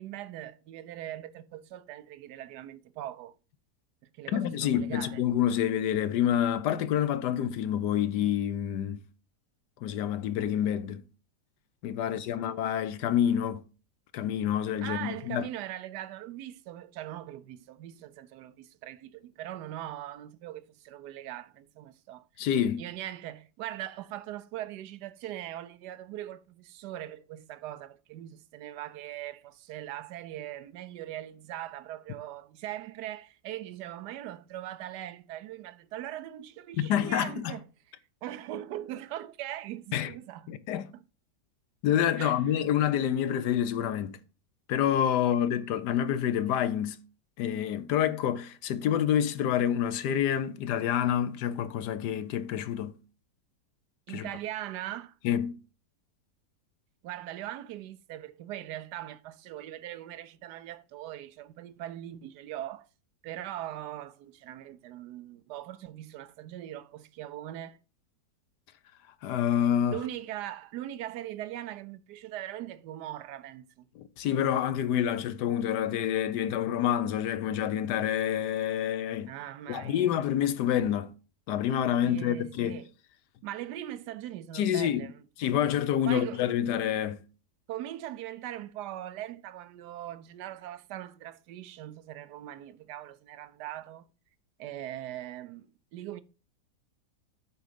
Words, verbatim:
In Bed di vedere Better Call Saul te ne freghi relativamente poco, perché le cose Eh, sono Sì, penso che collegate. qualcuno si deve vedere prima, a parte quello hanno fatto anche un film poi di, mh, come si chiama, di Breaking Bad, mi pare si chiamava Il Camino, Camino, cosa del Ah, il genere. camino era legato, l'ho visto, cioè non ho che l'ho visto, ho visto nel senso che l'ho visto tra i titoli, però non ho, non sapevo che fossero collegati, pensavo che sto. Sì, Io niente, guarda, ho fatto una scuola di recitazione e ho litigato pure col professore per questa cosa, perché lui sosteneva che fosse la serie meglio realizzata proprio di sempre, e io dicevo, ma io l'ho trovata lenta, e lui mi ha detto, allora tu non ci capisci niente. Ok, scusa. Deve- no, a me è una delle mie preferite sicuramente, però ho detto la mia preferita è Vikings. Eh, però ecco, se tipo tu dovessi trovare una serie italiana, c'è qualcosa che ti è piaciuto? Che c'è qual- Italiana? Sì. Guarda, le ho anche viste perché poi in realtà mi appassiono, voglio vedere come recitano gli attori, cioè un po' di pallini ce li ho, però sinceramente non. Boh, forse ho visto una stagione di Rocco Schiavone. Uh, L'unica l'unica serie italiana che mi è piaciuta veramente è Gomorra, penso. sì, però anche quella a un certo punto era, de- diventa un romanzo, cioè cominciava a diventare. Mamma La prima mia. per me è stupenda, la prima veramente Sì, perché. sì. Ma le prime stagioni Sì, sono sì, sì, belle. sì, poi a un certo punto Poi cominciava a co- diventare. comincia a diventare un po' lenta quando Gennaro Savastano si trasferisce, non so se era in Romania, dove cavolo se n'era andato. Ehm, lì comincia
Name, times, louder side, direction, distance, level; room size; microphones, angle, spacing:
voice 1, 0.0-3.3 4.0-5.2 7.3-7.4 12.0-12.6 14.8-22.3 22.8-37.7 38.2-40.5 40.9-41.0 42.2-42.6 54.1-55.2 57.0-62.9 63.2-67.8 69.9-73.9 79.3-80.1 82.0-82.9 83.4-85.2 86.1-86.4 87.7-94.0 94.6-96.2, right 13 dB, 80° right, 1.2 m, -40 dB
voice 2, 4.3-9.0 9.8-11.0 11.8-13.6 14.1-15.5 22.4-22.8 36.8-37.6 39.9-40.1 40.5-40.9 41.8-44.2 44.7-47.0 47.4-53.0 54.1-54.3 55.2-55.5 69.2-70.0 74.0-79.3 79.7-81.1 81.5-82.8 84.5-85.0 85.4-87.2, left 10 dB, 80° left, 1.3 m, -28 dB
8.5 x 3.9 x 5.1 m
omnidirectional pair, 1.8 m